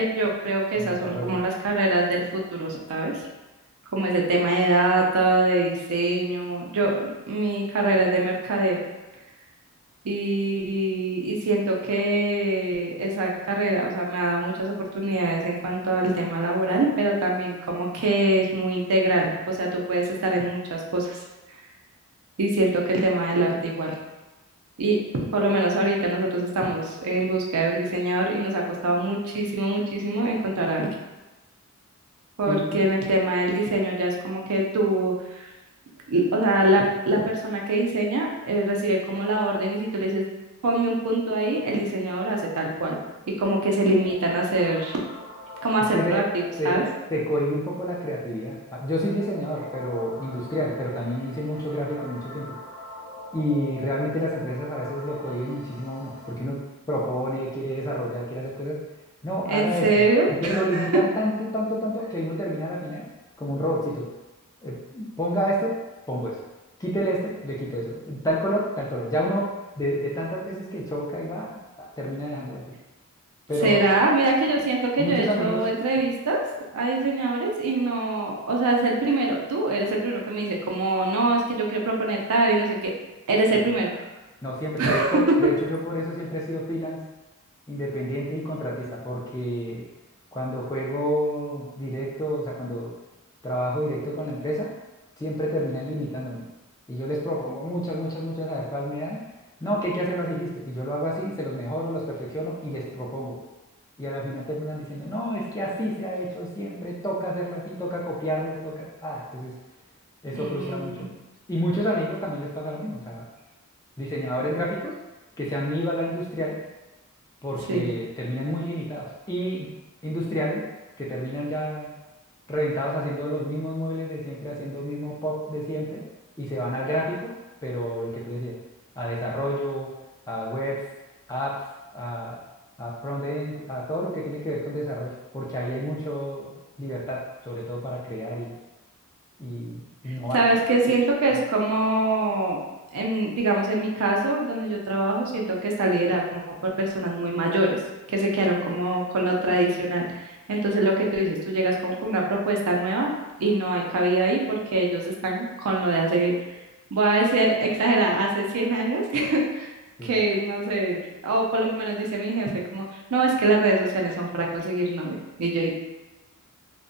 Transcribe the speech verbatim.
Yo creo que esas son como las carreras del futuro, ¿sabes? Como ese tema de data, de diseño. Yo, mi carrera es de mercadeo y, y siento que esa carrera, o sea, me ha dado muchas oportunidades en cuanto al tema laboral, pero también como que es muy integral, o sea, tú puedes estar en muchas cosas y siento que el tema del arte igual. Y por lo menos ahorita nosotros estamos en búsqueda de un diseñador y nos ha costado muchísimo, muchísimo encontrar a alguien. Porque en el tema del diseño ya es como que tú, o sea, la, la persona que diseña eh, recibe como la orden y si tú le dices, ponme un punto ahí, el diseñador hace tal cual. Y como que se limitan a hacer, como a hacer rápido, ¿sabes? Te cohíbe un poco la creatividad. Yo soy diseñador, pero industrial, pero también hice mucho gráfico mucho tiempo. Y realmente las empresas a veces le prohíben muchísimo, porque uno propone, quiere desarrollar, quiere hacer cosas. No, ¿en serio? Lo limitan tanto, tanto, tanto que uno termina a la final como un robotcito. Eh, ponga esto, pongo eso. Quítele esto, le quito eso. Tal color, tal color. Ya uno, de, de tantas veces que choca y va, termina dejando de hacer. ¿Será? Mira que yo siento que yo he hecho amigos. entrevistas a diseñadores y no, o sea, es el primero, tú eres el primero que me dice como, no, es que yo quiero proponer tal y no sé qué. Eres el primero. No, siempre. De hecho, yo por eso siempre he sido freelance, independiente y contratista, porque cuando juego directo, o sea, cuando trabajo directo con la empresa, siempre terminan limitándome. Y yo les propongo muchas, muchas, muchas, a ver cuál me dan. No, que hay que hacerlo así, listo. Y yo lo hago así, se los mejoro, los perfecciono y les propongo. Y a la final terminan diciendo, no, es que así se ha hecho siempre, toca hacerlo así, toca copiarlo, toca. Ah, entonces, eso frustra mucho. Y muchos amigos también les pasa lo mismo, o sea, diseñadores gráficos que se han ido a la industrial porque sí. terminan muy limitados, y industriales que terminan ya reventados haciendo los mismos muebles de siempre, haciendo el mismo pop de siempre, y se van al gráfico, pero lo que te decía, a desarrollo, a webs, apps, a, a front-end, a todo lo que tiene que ver con desarrollo, porque ahí hay mucha libertad, sobre todo para crear y, y no. Sabes que siento que es como, en, digamos en mi caso, donde yo trabajo, siento que está liderado como por personas muy mayores, que se quedaron como con lo tradicional. Entonces lo que tú dices, tú llegas como con una propuesta nueva y no hay cabida ahí porque ellos están con lo de hace, voy a decir exagerada, hace cien años, que no sé, o por lo menos dice mi jefe como, no, es que las redes sociales son para conseguir novio. Y yo,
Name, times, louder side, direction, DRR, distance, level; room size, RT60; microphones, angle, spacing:
voice 1, 0.0-3.2 3.9-8.8 10.0-21.2 22.4-24.0 24.8-25.0 25.3-30.9 32.4-35.4 36.1-40.3 40.6-43.0 43.4-45.0 45.6-46.8 59.5-60.9 73.6-76.4 76.7-82.9 83.3-83.9 84.8-85.2 110.3-111.1 117.7-117.9 140.3-142.6 142.9-147.8 148.1-153.1 153.4-156.3 156.9-159.7 160.0-162.8 163.1-165.7, right 2 dB, 90° right, 0 dB, 0.5 m, -24 dB
voice 2, 0.8-1.4 25.2-25.3 32.5-32.8 45.9-46.2 46.6-46.8 47.1-52.5 53.3-56.6 56.9-58.8 59.2-63.1 63.4-64.1 64.6-65.7 66.1-66.4 66.8-69.5 69.7-72.6 73.5-73.9 75.0-75.6 84.4-87.0 87.7-89.8 90.3-92.9 93.4-94.7 95.2-96.4 96.9-99.2 99.6-103.4 104.0-109.5 110.2-111.1 111.5-113.3 114.0-115.0 115.4-116.6 117.4-119.7 120.0-120.6 121.0-121.9 122.5-126.0 126.4-127.3 127.6-128.6 129.0-129.9 130.3-130.8 131.3-131.5 131.9-132.4 132.8-138.5 139.4-140.4 160.0-160.2, equal, 15° left, -4 dB, 0.4 m, -29 dB
sound 1, 43.1-56.3, left 1 dB, 85° left, 0.8 m, -42 dB
2.5 x 2.1 x 2.5 m, 1.1 s
head